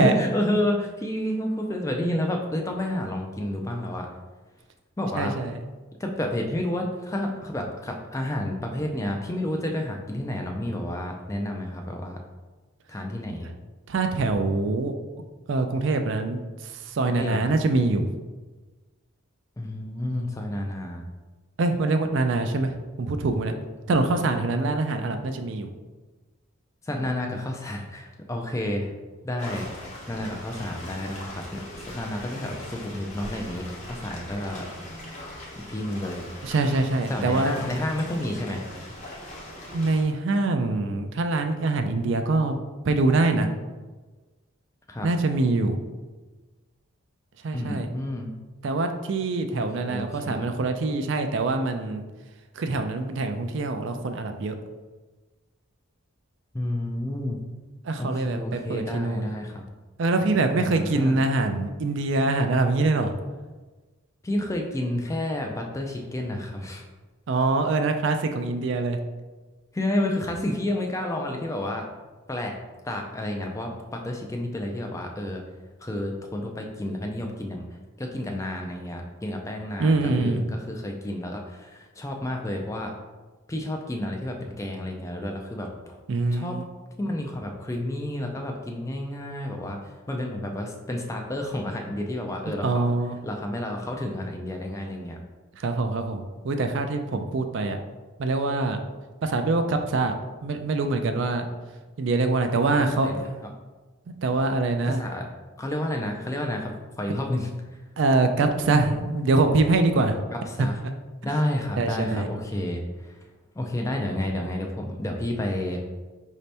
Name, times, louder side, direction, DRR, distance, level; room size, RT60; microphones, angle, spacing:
voice 1, 0.0-4.1 5.0-5.3 6.0-12.2 12.9-13.5 17.0-17.5 19.6-21.0 26.8-28.9 29.2-34.7 35.6-36.3 37.1-38.6 44.9-45.1 47.5-48.3 49.5-50.5 56.5-57.4 58.0-59.6 60.6-61.2 64.2-66.8 69.7-71.9 72.3-72.6 72.8-75.4 75.8-77.6 78.0-82.9 83.5-86.0 86.3-86.6 87.0-92.8 93.2-95.2 103.0-103.2 104.8-105.2 105.6-107.5 110.3-110.8 111.2-113.1 113.6-115.8, left 1 dB, 15° left, 2 dB, 0.4 m, -30 dB
voice 2, 5.2-5.6 13.9-14.9 15.5-16.4 16.9-18.1 21.6-22.7 23.0-23.5 23.9-25.7 36.4-37.5 39.7-42.6 42.8-43.5 45.0-45.8 47.4-47.9 48.6-52.0 52.6-54.6 57.9-59.3 60.0-63.1 67.3-69.0 79.8-80.4 86.1-86.7 92.5-93.2 95.6-97.8 98.2-98.8 99.2-100.1 100.4-101.5 102.0-103.4 104.2-105.0 108.0-110.2 111.8-112.3, right 3 dB, 60° right, 6 dB, 0.4 m, -24 dB
sound 1, 29.4-40.0, left 1 dB, 35° left, 0.8 m, -40 dB
5.1 x 2.8 x 3.3 m, 1.3 s
head